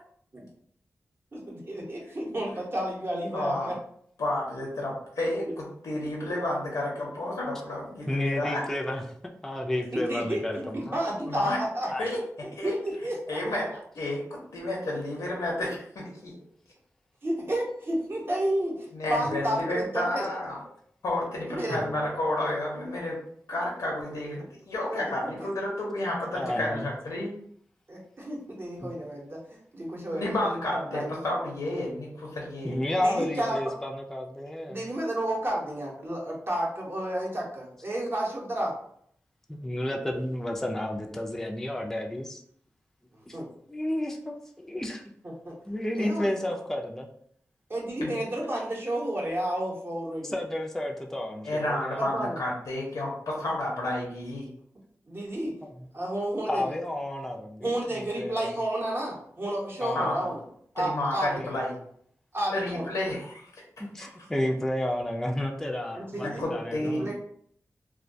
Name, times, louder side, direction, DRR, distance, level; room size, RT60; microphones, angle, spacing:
voice 1, 1.3-3.8 9.9-10.4 10.7-11.9 12.4-13.6 17.2-20.3 21.5-21.8 24.3-24.4 24.9-25.5 26.7-26.8 27.9-29.4 29.7-31.2 33.0-33.6 34.7-38.7 43.3-43.5 45.2-45.6 45.9-46.6 47.7-50.3 52.0-52.4 55.1-55.5 55.9-56.6 57.6-60.4 60.7-61.4 62.3-62.9 65.9-66.5 66.8-67.1, right 1 dB, 40° right, -2 dB, 0.7 m, -31 dB
voice 2, 3.3-3.7 4.2-8.6 11.2-11.6 12.0-12.2 12.5-12.7 13.3-13.7 14.0-14.2 14.5-16.3 18.9-20.6 21.0-23.2 23.5-27.3 30.1-32.8 48.0-48.1 51.4-54.5 59.9-60.3 60.8-61.7 62.5-63.5 64.0-64.1 66.2-67.1, left 1 dB, 85° left, -2 dB, 0.6 m, -31 dB
voice 3, 8.1-11.0 11.9-12.1 21.7-21.8 26.3-26.9 28.8-28.9 32.6-34.9 39.5-42.4 43.3-43.4 43.7-45.0 45.7-47.1 50.2-52.0 55.6-55.9 56.5-58.5 59.8-60.1 61.4-61.6 63.8-67.1, left 1 dB, 5° left, 1 dB, 0.3 m, -31 dB
2.2 x 2.1 x 2.6 m, 0.65 s
wide cardioid pair, 75°, 6 cm